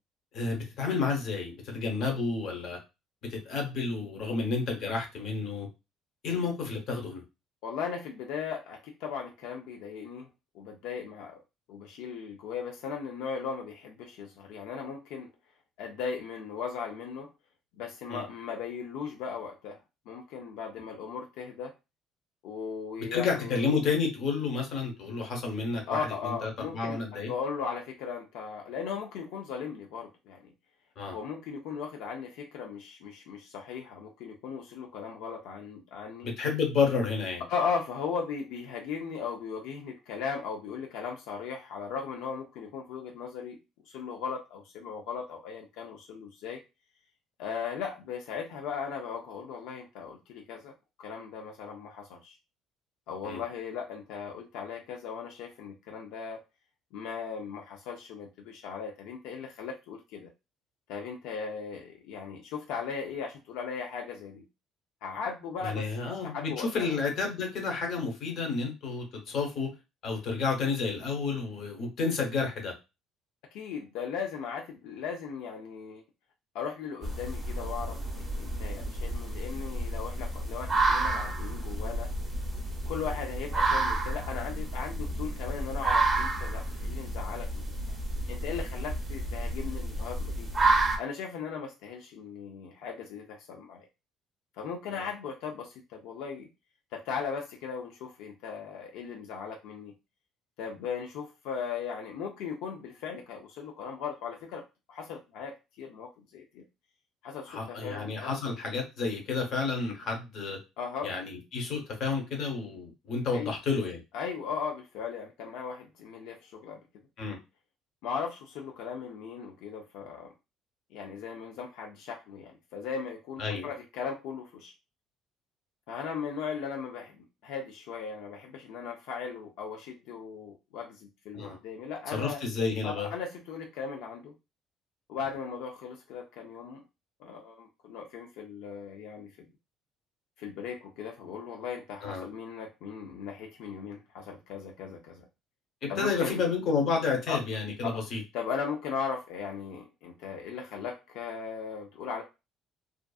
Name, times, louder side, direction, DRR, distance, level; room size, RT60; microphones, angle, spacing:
voice 1, 0.3-2.8 3.2-5.7 6.2-7.2 18.1-18.2 23.1-27.3 31.0-31.2 36.2-37.4 53.2-53.4 65.6-69.7 70.0-72.7 94.9-95.0 107.5-110.6 111.0-114.0 117.2-117.4 123.4-123.7 131.3-131.6 132.1-133.1 142.0-142.3 145.8-148.2, left 4 dB, 45° left, 1 dB, 0.8 m, -31 dB
voice 2, 7.6-10.3 10.5-11.4 11.7-15.3 15.8-17.3 17.8-19.8 20.1-21.7 22.4-23.8 25.9-30.5 31.0-36.3 37.5-43.6 43.9-46.6 47.4-52.4 53.1-56.4 56.9-60.3 60.9-64.4 65.0-66.9 73.5-76.0 76.5-82.1 82.9-87.7 88.3-90.5 91.0-93.9 94.6-96.5 96.9-99.9 100.6-106.6 107.2-108.4 110.8-111.1 113.3-113.5 114.1-116.8 118.0-120.3 120.9-124.7 125.9-132.4 132.8-134.3 135.1-136.8 137.2-139.5 140.4-145.3 145.9-146.4 147.3-147.4 147.9-148.0 148.3-152.2, left 6 dB, 85° left, 2 dB, 0.4 m, -37 dB
sound 1, 77.0-91.0, right 2 dB, 15° right, 0.6 m, -30 dB
2.5 x 2.4 x 2.3 m, 0.26 s
cardioid pair, 170°, 0 cm